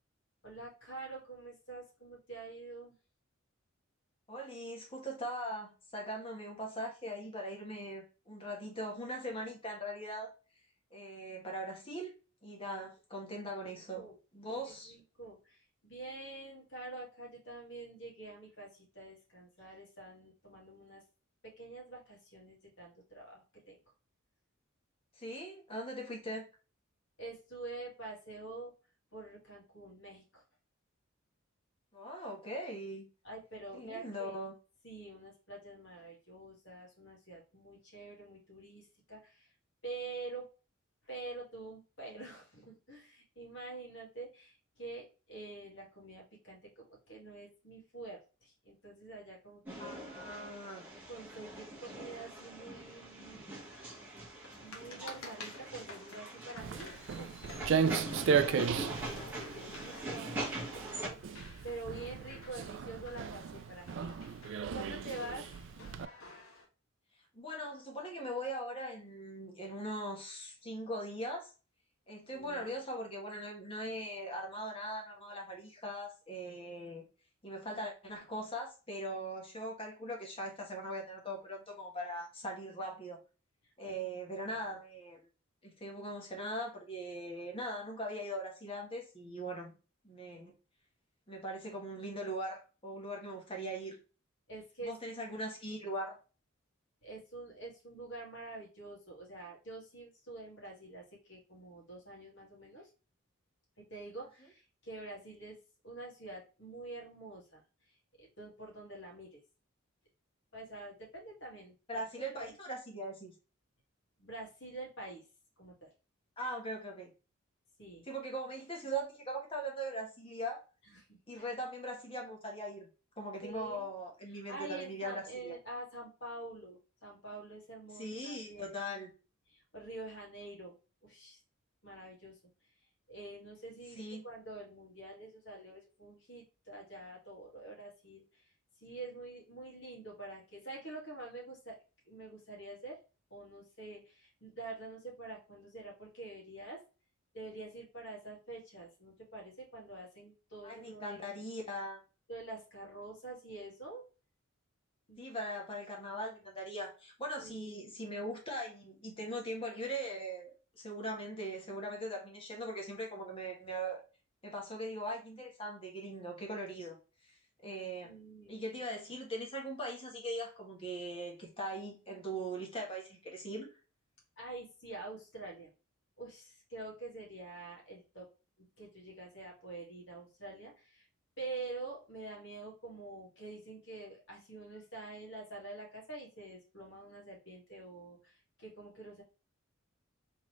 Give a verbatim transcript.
Hola, Caro, ¿cómo estás? ¿Cómo te ha ido? Olis, justo estaba sacándome un pasaje ahí para irme un ratito, una semanita en realidad, eh, para Brasil y nada, contenta con eso. Rico, qué ¿Vos? rico. Bien, Caro, acá yo también llegué a mi casita a descansar. Están tomándome unas pequeñas vacaciones de tanto trabajo que tengo. ¿Sí? ¿A dónde te fuiste? Estuve de paseo por Cancún, México. Ah, ok, qué Ay, pero mira que lindo. sí, unas playas maravillosas, una ciudad muy chévere, muy turística, pero, pero tuvo un pero. Imagínate que eh, la comida picante como que no es mi fuerte. Entonces allá como que Ah, conseguir comida así muy, muy normalita, por decirlo así para mí, Jenks staircase. no. Pero bien rico, delicioso la pasé para qué. ¿Y cuándo te vas? Bueno, se supone que me voy ahora en, en unos cinco días. Estoy un poco Sí. nerviosa porque, bueno, no he, no he armado nada, no he armado las valijas, eh, y me faltan algunas cosas, pero yo calculo que ya esta semana voy a tener todo pronto como para salir rápido. Eh, pero nada, me- estoy un poco emocionada porque, nada, nunca había ido a Brasil antes y, bueno, me, me parece como un lindo lugar o un lugar que me gustaría ir. Es que ¿Vos es tenés algún así lugar? Es un, es un lugar maravilloso. O sea, yo sí estuve en Brasil hace que como dos años más o menos. Y te digo Ujú. que Brasil es una ciudad muy hermosa, eh, do- por donde la mires. Pues ah, depende también. ¿Brasil el país o Brasilia decís? Brasil, el país, como tal. Ah, ok, ok, ok. Sí, Sí. porque como me dijiste ciudad, dije, capaz que estaba hablando de Brasilia. Y re también Brasilia me gustaría ir. Como que Sí. tengo en mi mente Ay, también en iría a San, Brasilia. eh, a San Paulo. San Paulo es hermoso Sí, también. total. Río de Janeiro. Uy, maravilloso. Eh, no sé si viste Sí. cuando el mundial eso salió, eso fue un hit allá, todo lo de Brasil. Sí, es muy, muy lindo para que. ¿Sabe qué es lo que más me gusta, me gustaría hacer? O no sé, la verdad no sé para cuándo será, porque deberías, deberías ir para esas fechas, ¿no te parece? Cuando hacen todo Ay, eso, me lo de, encantaría. lo de las carrozas y eso. Sí, para, para el carnaval me encantaría. Bueno, si, Sí. si me gusta y, y tengo tiempo libre, eh, seguramente, seguramente termine yendo porque siempre como que me, me, me pasó que digo, ay, qué interesante, qué lindo, qué colorido. Eh, ¿Y Sí. qué te iba a decir? ¿Tenés algún país así que digas como que, que está ahí en tu lista de países que querés ir? Ay, sí, Australia. Uy, creo que sería el top que yo llegase a poder ir a Australia, pero me da miedo como que dicen que así uno está en la sala de la casa y se desploma una serpiente o que como que los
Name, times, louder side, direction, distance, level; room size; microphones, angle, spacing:
voice 1, 0.4-2.9 13.6-14.2 14.6-21.0 21.4-23.8 27.2-28.7 29.1-30.4 33.2-34.4 34.8-39.5 39.8-40.5 41.0-50.0 51.1-53.6 54.6-65.5 72.3-72.8 83.9-84.0 84.5-84.8 94.5-95.2 97.0-102.9 103.8-105.6 105.8-107.6 107.9-109.4 110.5-112.1 112.3-112.5 114.2-115.2 115.6-115.9 117.8-118.0 120.8-121.5 123.4-123.9 124.5-128.8 129.5-130.8 131.0-131.4 131.8-132.4 133.1-138.5 138.8-141.8 142.0-143.0 143.3-146.8 147.3-151.3 152.3-154.0 155.1-155.3 157.4-157.8 168.0-168.6 174.4-175.7 176.2-178.3 178.6-181.1 181.4-189.2, right 2 dB, 60° left, 2.0 m, -47 dB
voice 2, 4.3-10.3 10.9-12.1 12.4-14.1 14.3-15.0 25.2-26.4 31.9-33.1 33.7-34.5 49.8-50.9 67.3-71.5 72.1-77.0 77.4-83.2 83.8-85.3 85.6-89.7 90.0-90.5 91.3-94.0 94.8-96.2 111.9-113.3 116.4-117.1 118.1-120.6 121.3-122.9 123.2-125.5 128.0-129.1 133.9-134.2 150.6-152.0 155.2-164.0 164.4-166.9 167.2-167.3 167.6-168.1 168.5-173.7, right 1 dB, 25° left, 1.2 m, -40 dB
sound 1, 49.7-61.1, right 1 dB, 10° right, 1.3 m, -43 dB
sound 2, 53.5-66.6, left 2 dB, 80° left, 1.1 m, -53 dB
Walk footsteps, 56.6-66.0, right 6 dB, 60° right, 0.3 m, -35 dB
3.7 x 3.6 x 3.1 m
head